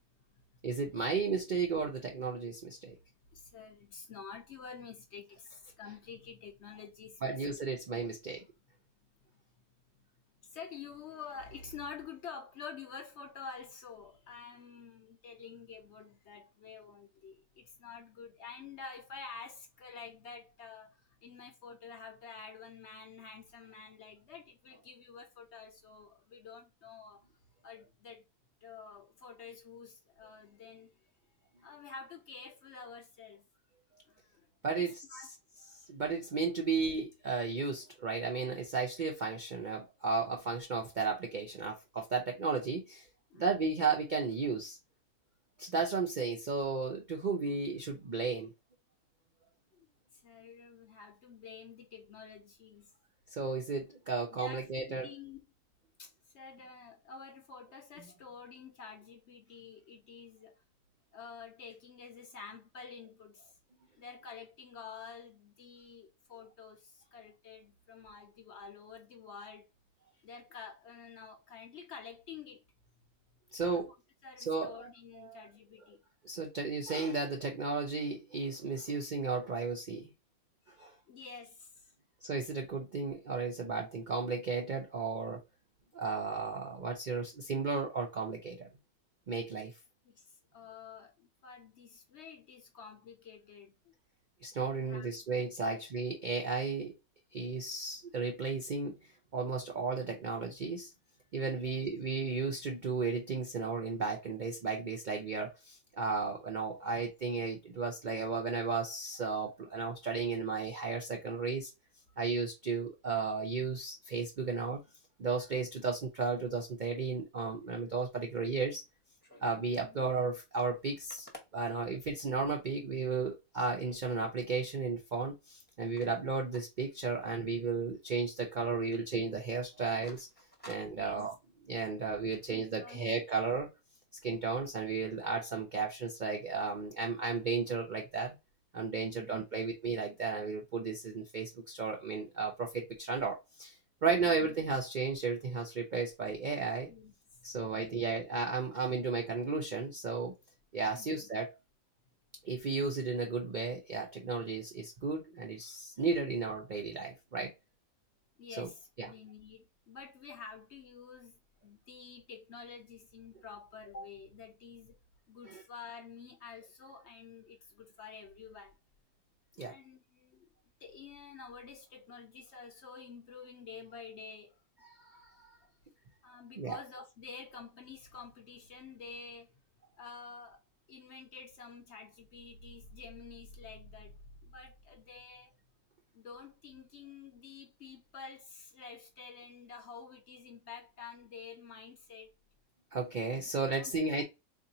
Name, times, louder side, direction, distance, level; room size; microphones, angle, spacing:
voice 1, 0.6-2.9 7.2-8.4 34.6-34.9 35.9-43.1 43.3-44.8 45.6-48.5 53.3-55.1 73.5-73.9 74.5-74.9 75.2-75.4 76.2-80.1 80.7-81.0 82.2-85.4 85.9-88.7 89.3-89.7 94.4-96.9 97.3-99.0 99.3-100.9 101.3-111.7 112.2-114.8 115.2-118.8 119.4-121.3 121.5-130.3 130.7-131.3 131.6-133.7 134.2-138.3 138.7-146.9 147.4-150.3 150.7-151.5 152.4-157.5 158.6-158.7 159.0-159.1 165.5-165.6 169.6-169.7 174.9-175.5 176.6-176.8 192.9-194.2, right 4 dB, 60° right, 0.5 m, -34 dB
voice 2, 3.3-7.7 10.4-27.3 27.6-28.2 28.6-33.4 34.1-34.5 34.8-35.3 43.3-43.5 49.7-52.9 54.3-55.5 56.0-60.6 61.1-63.5 64.0-69.7 70.2-72.6 73.6-74.0 74.2-76.0 81.1-81.9 90.0-93.9 94.7-95.2 95.6-95.8 101.5-101.9 119.7-120.1 130.9-131.2 132.5-133.0 139.0-139.6 146.9-147.4 147.7-148.1 150.9-151.3 158.4-165.0 165.3-168.8 169.6-170.5 170.8-174.6 175.6-175.7 176.2-179.5 180.0-180.6 180.9-185.5 186.1-192.3 193.7-193.9, left 5 dB, 60° left, 0.8 m, -49 dB
sound 1, 118.5-119.7 120.1-120.2 120.4-122.6 123.1-123.2 123.5-124.0 124.4-125.4 125.7-127.5 127.7-127.9 128.3-128.7 129.0-129.2 129.6-131.6, left 1 dB, 10° left, 0.7 m, -56 dB
3.8 x 2.7 x 2.7 m
omnidirectional pair, 1.6 m